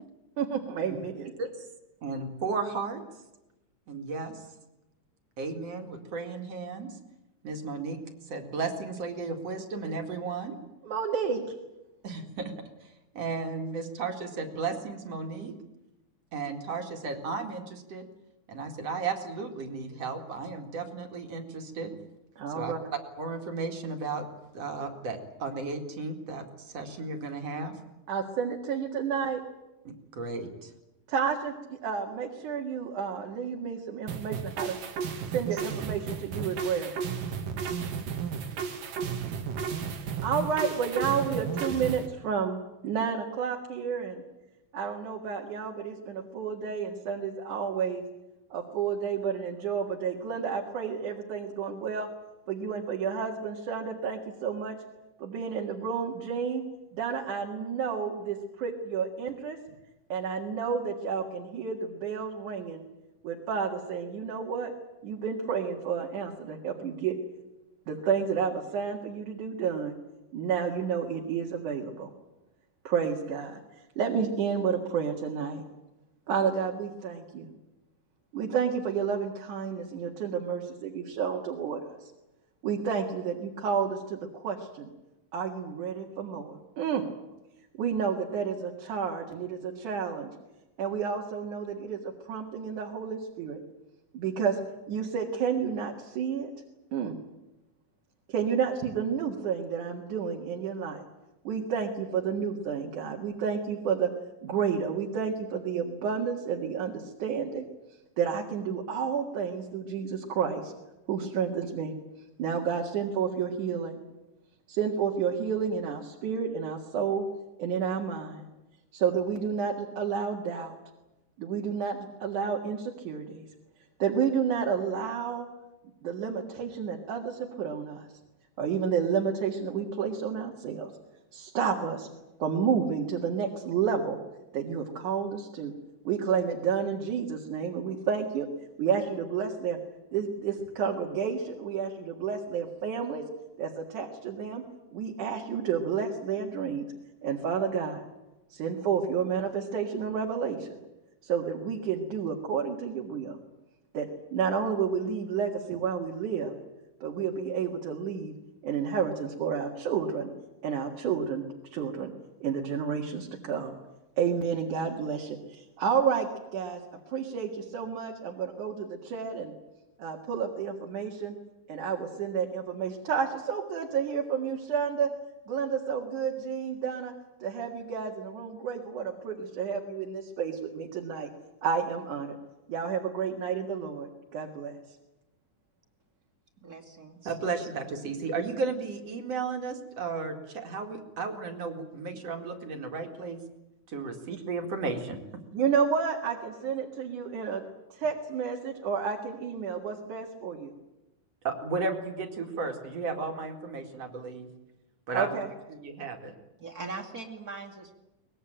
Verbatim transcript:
Amen. Jesus and four hearts. And yes, amen, with praying hands. Miz Monique said, blessings, Lady of Wisdom, and everyone. Monique. And Miz Tarsha said, blessings, Monique. And Tarsha said, I'm interested. And I said, I absolutely need help. I am definitely interested. Oh, so I'd like more information about uh, that on the eighteenth, that session you're going to have. I'll send it to you tonight. Great. Tasha, uh, make sure you uh, leave me some information how to send that information to you as well. All right, well, y'all, we are two minutes from nine o'clock here, and I don't know about y'all, but it's been a full day, and Sunday's always a full day, but an enjoyable day. Glenda, I pray that everything's going well for you and for your husband. Shonda, thank you so much for being in the room. Jean, Donna, I know this pricked your interest, and I know that y'all can hear the bells ringing with Father saying, you know what? You've been praying for an answer to help you get the things that I've assigned for you to do done. Now you know it is available. Praise God. Let me end with a prayer tonight. Father God, we thank you. We thank you for your loving kindness and your tender mercies that you've shown toward us. We thank you that you called us to the question, are you ready for more? Mm. We know that that is a charge and it is a challenge. And we also know that it is a prompting in the Holy Spirit. Because you said, can you not see it? Mm. Can you not see the new thing that I'm doing in your life? We thank you for the new thing, God. We thank you for the greater. We thank you for the abundance and the understanding that I can do all things through Jesus Christ who strengthens me. Now, God, send forth your healing. Send forth your healing in our spirit, in our soul, and in our mind, so that we do not allow doubt, that we do not allow insecurities, that we do not allow the limitation that others have put on us, or even the limitation that we place on ourselves, stop us from moving to the next level that you have called us to. We claim it done in Jesus' name, and we thank you. We ask you to bless their this, this congregation. We ask you to bless their families that's attached to them. We ask you to bless their dreams. And Father God, send forth your manifestation and revelation so that we can do according to your will. That not only will we leave legacy while we live, but we'll be able to leave an inheritance for our children and our children's children in the generations to come. Amen, and God bless you. All right, guys, appreciate you so much. I'm going to go to the chat and uh, pull up the information, and I will send that information. Tasha, so good to hear from you. Shonda, Glenda, so good. Jean, Donna, to have you guys in the room. Grateful, what a privilege to have you in this space with me tonight. I am honored. Y'all have a great night in the Lord. God bless. Blessings. A blessing, Doctor Cece. Are you going to be emailing us, or ch- how? We, I want to know. Make sure I'm looking in the right place to receive the information. You know what? I can send it to you in a text message, or I can email. What's best for you? Uh, whatever you get to first, because you have all my information, I believe. But okay. I'll make sure you have it. Yeah, and I'll send you mine as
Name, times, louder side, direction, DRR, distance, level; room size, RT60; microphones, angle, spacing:
voice 1, 0.4-1.3 10.8-11.4 22.4-22.8 28.1-29.4 31.1-34.8 35.3-36.9 40.2-44.2 44.7-48.0 48.5-52.1 52.5-54.8 55.2-56.6 56.9-59.6 60.1-62.8 63.2-64.7 65.0-67.2 67.9-70.0 70.3-72.1 72.8-73.6 74.0-75.6 76.3-77.5 78.3-81.9 82.6-84.9 85.3-87.0 87.8-90.3 90.8-93.6 94.1-94.6 94.9-96.5 96.9-97.2 98.3-101.0 101.4-104.1 104.4-107.6 108.2-110.7 111.1-111.9 112.4-114.0 114.7-117.2 117.6-118.5 118.9-120.8 121.4-123.4 124.0-125.5 126.0-128.1 128.6-130.9 131.3-132.1 132.4-134.2 134.5-135.7 136.0-138.5 138.8-139.8 140.1-143.3 143.6-144.6 144.9-146.9 147.2-148.0 148.5-150.8 151.2-153.4 153.9-156.6 157.0-158.3 158.6-160.3 160.6-161.4 161.7-162.1 162.4-163.7 164.2-166.8 167.1-169.5 170.0-171.4 171.7-175.1 175.5-177.1 177.4-181.3 181.6-182.4 182.7-184.8 194.3-194.4 195.5-197.6 197.9-200.7 205.1-205.5, right 7 dB, 70° right, 0 dB, 3.3 m, -30 dB
voice 2, 2.0-3.0 3.9-4.5 5.4-7.0 7.4-8.0 8.3-10.6 12.0-15.5 16.3-18.0 18.5-21.9 22.6-22.7 23.2-24.3 24.5-27.7 29.8-30.7 187.2-193.4 193.9-195.2 201.4-204.5 205.1-205.4 205.7-206.3, right 4 dB, 50° right, 4 dB, 3.2 m, -34 dB
sound 1, 34.1-42.1, right 7 dB, 85° right, 3.6 m, -34 dB
voice 3, 186.6-187.2 206.6-207.9, right 3 dB, 30° right, 1 dB, 2.5 m, -40 dB
23.5 x 20.5 x 9.0 m, 0.98 s
omnidirectional pair, 3.8 m